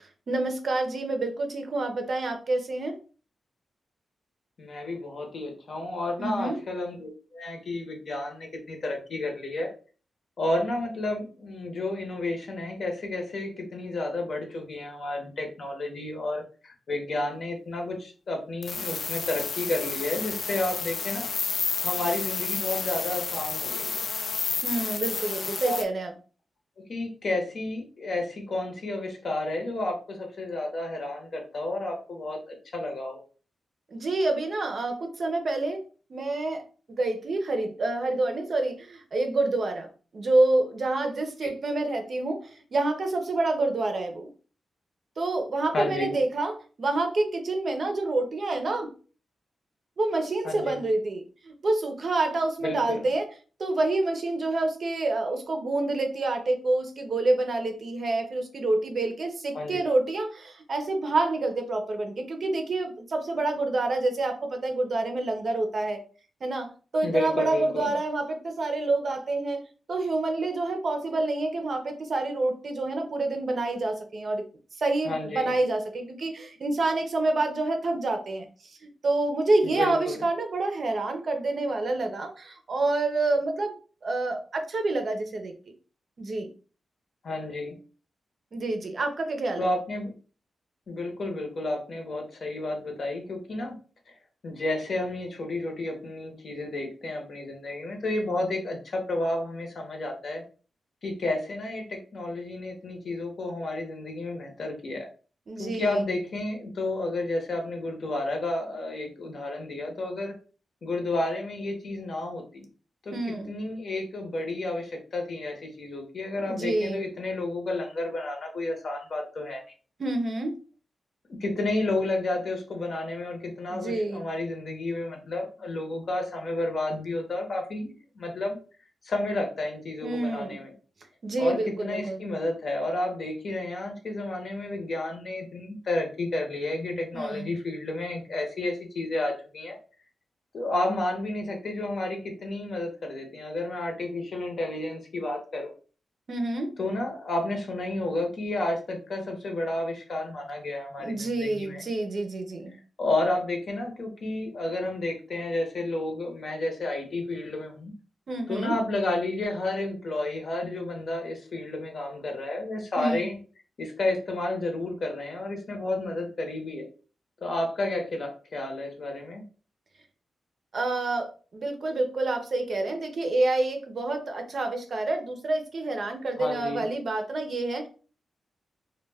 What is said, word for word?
नमस्कार जी, मैं बिल्कुल ठीक हूँ, आप बताएँ आप कैसे हैं? मैं भी बहुत ही अच्छा हूँ और ना हुँ, हुँ। आजकल हम देखते हैं कि विज्ञान ने कितनी तरक्की कर ली है और ना मतलब उम, जो इनोवेशन है कैसे-कैसे कितनी ज़्यादा बढ़ चुकी है हमारी टेक्नोलॉजी और विज्ञान ने इतना कुछ अपनी उसमें तरक्की कर ली है जिससे आप देखें ना हमारी ज़िंदगी बहुत ज़्यादा आसान हो गई है। हुँ, बिल्कुल, बिल्कुल, सही कह रहे हैं आप। कि कैसी ऐसी कौन-सी आविष्कार है जो आपको सबसे ज़्यादा हैरान करता हो और आपको बहुत अच्छा लगा हो? जी, अभी ना अ, कुछ समय पहले मैं गई थी हरि अ, हरिद्वार नहीं सॉरी एक गुरुद्वारा, जो जहाँ जिस जी। स्टेट में मैं रहती हूँ, यहाँ का सबसे बड़ा गुरुद्वारा है वो। तो वहाँ पे हाँ मैंने जी। देखा, वहाँ के किचन में ना जो रोटियाँ हैं ना, वो मशीन हाँ से बन जी, रही थी। वो सूखा आटा उसमें बिल्कुल। डालते हैं, तो वही मशीन जो है उसके अ, उसको गूँध लेती है आटे को, उसके गोले बना लेती है, फिर उसकी रोटी बेल के सेक हाँ के जी। रोटियाँ ऐसे बाहर निकलती है प्रॉपर बन के। क्योंकि देखिए सबसे बड़ा गुरुद्वारा जैसे आपको पता है गुरुद्वारे में लंगर होता है, है ना? तो इतना बिल्कुल, बड़ा बिल्कुल। गुरुद्वारा है, वहाँ पे इतने सारे लोग आते हैं, तो ह्यूमनली जो है पॉसिबल नहीं है कि वहाँ पे इतनी सारी रोटी जो है ना पूरे दिन बनाई जा सकें और सही हाँ जी, बनाई जा सके क्योंकि इंसान एक समय बाद जो है थक जाते हैं। तो मुझे ये बिल्कुल। आविष्कार ना बड़ा हैरान कर देने वाला लगा और अ, मतलब अ, अच्छा भी लगा जिसे देख के। जी। हाँ जी, जी, जी। आपका क्या ख़्याल तो है? आपने बिल्कुल, बिल्कुल, आपने बहुत सही बात बताई क्योंकि ना जैसे हम ये छोटी-छोटी अपनी चीज़ें देखते हैं अपनी ज़िंदगी में, तो ये बहुत एक अच्छा प्रभाव हमें समझ आता है कि कैसे ना ये टेक्नोलॉजी ने इतनी चीज़ों को हमारी ज़िंदगी में बेहतर किया है। जी। क्योंकि आप देखें तो अगर जैसे आपने गुरुद्वारा का अ, एक उदाहरण दिया, तो अगर गुरुद्वारे में ये चीज़ ना होती, तो हुँ। कितनी एक बड़ी आवश्यकता थी ऐसी चीज़ों की। अगर आप जी। देखें तो इतने लोगों का लंगर बनाना कोई आसान बात तो है नहीं। हुँ, हुँ। कितने ही लोग लग जाते उसको बनाने में और कितना जी। कुछ हमारी ज़िंदगी में मतलब लोगों का समय बर्बाद भी होता है और काफ़ी मतलब समय लगता है इन चीज़ों को बनाने हुँ। में। जी, और बिल्कुल, कितना बिल्कुल। इसकी मदद है और आप देख ही रहे हैं आज के ज़माने में विज्ञान ने इतनी तरक्की कर ली है कि हुँ। टेक्नोलॉजी फ़ील्ड में ऐसी-ऐसी चीज़ें आ चुकी हैं, तो आप मान भी नहीं सकते जो हमारी कितनी मदद कर देती हैं। अगर मैं आर्टिफ़िशियल इंटेलिजेंस की बात करूँ, हुँ, हुँ। तो ना आपने सुना ही होगा कि ये आज तक का सबसे बड़ा आविष्कार माना गया है हमारी जी, ज़िंदगी में। जी, जी, जी, जी। और आप देखें ना क्योंकि अगर हम देखते हैं जैसे लोग मैं जैसे आईटी फ़ील्ड में हूँ, हुँ, तो ना हुँ। आप लगा लीजिए हर एम्प्लॉयी, हर जो बंदा इस फ़ील्ड में काम कर रहा है, वह सारे हुँ। इसका इस्तेमाल ज़रूर कर रहे हैं और इसने बहुत मदद करी भी है। तो आपका क्या खिला ख़्याल है इस बारे में? अ, बिल्कुल, बिल्कुल, आप सही कह रहे हैं। देखिए, एआई एक बहुत अच्छा आविष्कार है और दूसरा इसकी हैरान कर हाँ देने जी। वाली बात ना ये है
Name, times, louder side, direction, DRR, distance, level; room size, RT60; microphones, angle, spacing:
voice 1, 0.0-3.0 6.2-6.6 24.6-26.1 33.9-35.8 36.1-39.9 40.1-44.3 45.2-46.5 46.8-48.9 50.0-53.3 53.6-66.0 66.4-69.6 69.9-74.4 74.8-83.7 84.0-85.5 86.2-86.5 88.5-89.6 105.5-106.1 113.1-113.5 116.4-117.0 120.0-120.6 123.7-124.3 130.0-130.6 131.2-132.2 137.1-137.5 146.3-146.7 151.0-152.8 158.3-158.7 163.0-163.3 170.7-177.9, right 2 dB, 50° right, 4 dB, 0.5 m, -28 dB
voice 2, 4.6-9.7 10.4-21.3 21.8-24.0 25.6-25.8 26.9-33.2 45.7-46.1 50.4-50.8 52.6-53.1 59.5-59.8 67.0-67.9 75.0-75.5 79.6-80.2 87.2-87.7 89.6-90.1 90.9-93.7 94.4-100.4 101.0-105.1 105.6-110.3 110.8-112.6 113.0-113.1 113.5-119.6 121.4-128.6 129.0-130.7 131.4-139.8 140.5-145.7 146.8-151.9 153.0-157.9 158.5-163.4 163.8-166.8 167.4-169.4 176.4-176.8, left 2 dB, 55° left, 2 dB, 0.8 m, -31 dB
sound 1, 18.6-25.8, left 5 dB, 70° left, 0.3 m, -30 dB
2.2 x 2.2 x 3.3 m, 0.37 s
wide cardioid pair, 130°, 0 cm